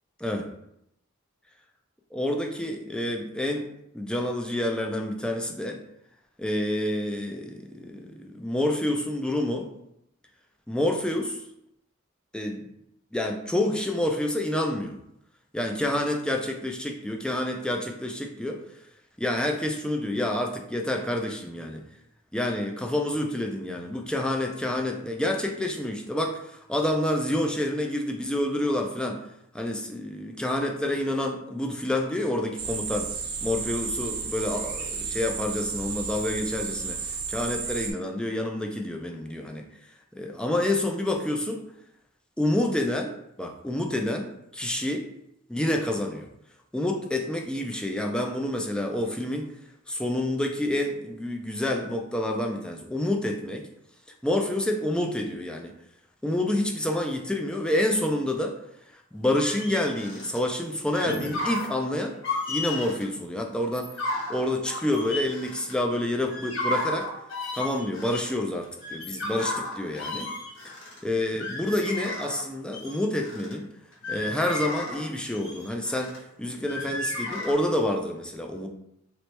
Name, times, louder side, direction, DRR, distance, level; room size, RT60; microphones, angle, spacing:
voice 1, 2.1-3.6 3.9-5.8 6.4-9.7 10.7-11.4 12.3-12.6 13.1-15.0 15.5-18.6 19.2-21.8 22.3-29.2 29.5-33.1 33.4-37.0 37.3-39.6 40.2-41.6 42.4-43.1 43.4-45.1 45.5-46.3 46.7-49.5 49.9-53.7 54.2-55.7 56.2-58.5 59.1-62.2 62.5-63.9 64.3-67.1 67.5-70.3 70.6-70.7 71.0-73.7 74.1-76.1 76.4-78.7, left 1 dB, 5° left, 2 dB, 0.3 m, -28 dB
sound 1, 32.6-37.9, right 5 dB, 50° right, 0.6 m, -33 dB
sound 2, 59.3-60.4 60.8-61.7 62.1-63.0 63.6-65.9 66.3-68.3 68.6-72.4 72.7-73.5 73.9-76.2 76.7-77.5, left 2 dB, 65° left, 1.3 m, -33 dB
3.1 x 2.9 x 3.2 m, 0.78 s
head